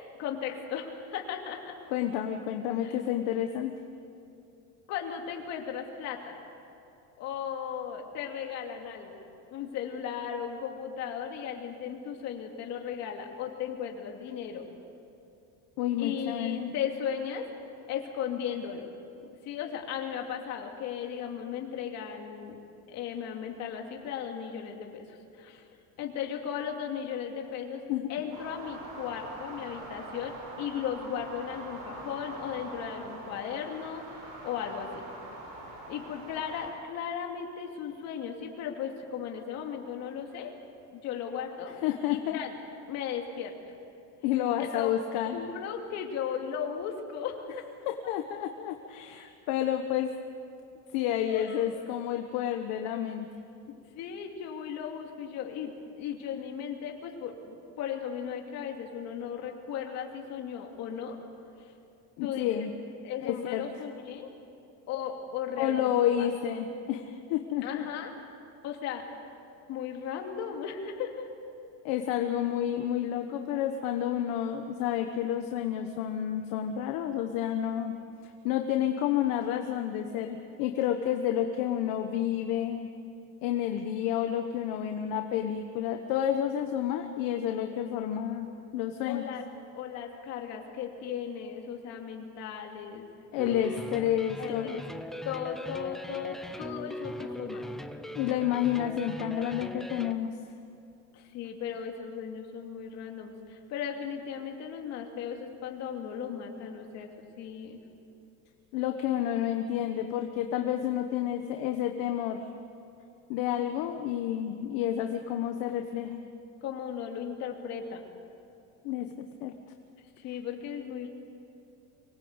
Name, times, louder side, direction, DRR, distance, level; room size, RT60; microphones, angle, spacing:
voice 1, 0.2-1.7 2.8-3.0 4.9-6.3 7.2-9.2 9.5-14.6 16.0-17.5 17.9-18.9 19.4-22.6 22.9-25.7 26.0-27.8 28.1-35.0 35.9-40.5 40.9-41.7 42.1-42.5 42.9-43.5 44.6-44.9 45.3-47.7 51.3-51.8 53.7-61.1 61.6-61.7 62.2-62.6 63.0-64.3 64.9-66.3 67.6-68.1 68.6-69.0 69.7-71.3 89.0-89.4 89.7-93.1 93.5-93.7 94.4-94.8 95.2-97.7 101.1-107.1 107.4-107.8 116.6-118.0 120.2-121.1, left 8 dB, 45° left, 2 dB, 2.7 m, -36 dB
voice 2, 1.9-3.7 15.8-16.7 27.9-28.1 41.8-42.4 44.2-45.4 47.9-50.2 50.9-53.3 62.2-62.7 63.2-63.7 65.6-67.8 71.8-77.9 78.4-82.9 83.4-88.5 88.7-89.3 93.3-94.8 98.1-100.3 108.7-112.4 113.3-116.2 118.8-119.5, left 10 dB, 60° left, 5 dB, 1.2 m, -30 dB
sound 1, 28.3-36.7, right 2 dB, 55° right, 6.4 m, -44 dB
sound 2, 93.4-100.1, left 1 dB, ahead, 0.4 m, -40 dB
24.5 x 19.5 x 8.1 m, 2.8 s
cardioid pair, 175°, 36 cm